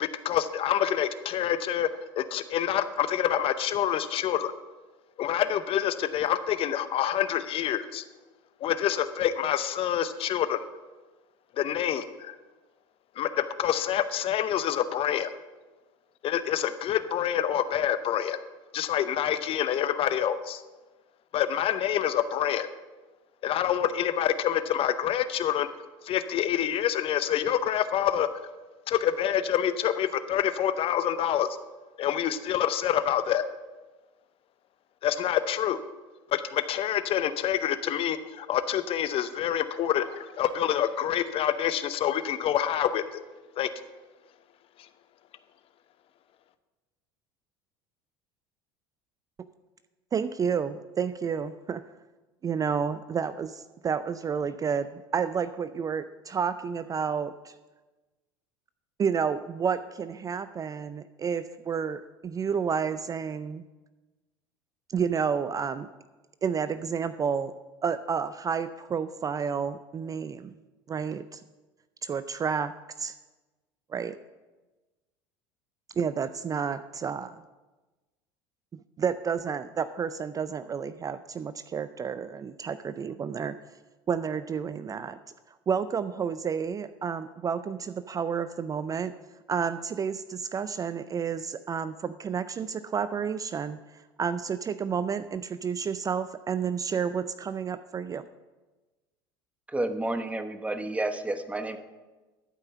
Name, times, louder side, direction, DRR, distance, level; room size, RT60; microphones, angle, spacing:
voice 1, 0.0-1.9 2.2-4.5 5.2-8.0 8.6-10.6 11.5-12.3 13.2-15.3 16.2-18.4 18.7-20.6 21.3-22.7 23.4-25.7 26.0-28.3 28.9-31.5 32.0-33.5 35.0-35.8 36.3-43.2 43.6-43.7, left 10 dB, 50° left, 12 dB, 0.7 m, -27 dB
voice 2, 50.1-51.8 52.4-57.5 59.0-63.6 64.9-65.9 66.4-67.5 67.8-70.5 70.9-71.4 72.0-73.1 73.9-74.2 76.0-77.3 78.7-83.6 84.1-85.2 85.7-89.1 89.5-98.3, right 6 dB, 30° right, 13 dB, 0.4 m, -30 dB
voice 3, 99.7-101.8, right 2 dB, 10° right, 9 dB, 1.0 m, -30 dB
12.0 x 5.4 x 7.2 m, 1.2 s
hypercardioid pair, 75°, 13 cm